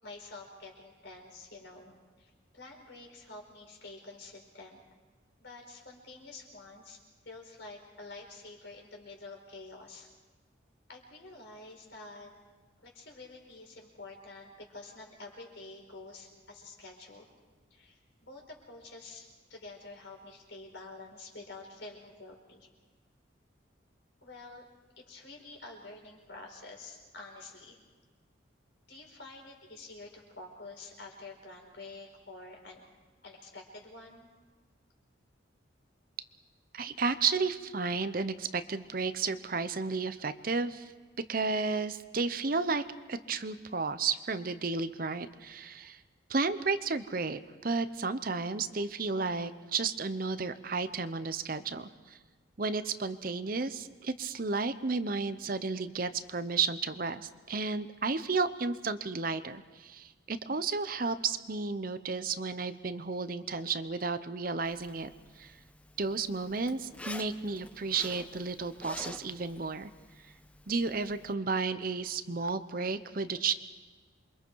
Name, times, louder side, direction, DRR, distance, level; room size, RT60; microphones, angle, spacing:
voice 1, 0.0-4.8 5.4-10.1 10.9-12.3 12.8-17.3 17.7-22.7 24.2-24.6 25.0-27.8 28.9-32.8 33.2-34.3, left 2 dB, 65° left, 2 dB, 4.6 m, -48 dB
voice 2, 36.7-40.9 41.3-46.0 46.3-52.2 52.6-65.6 66.0-69.9 70.7-73.5, right 4 dB, 45° right, 12 dB, 0.7 m, -32 dB
Zipper (clothing), 64.6-71.3, left 1 dB, 5° left, 0.8 m, -49 dB
28.0 x 23.5 x 4.7 m, 1.4 s
head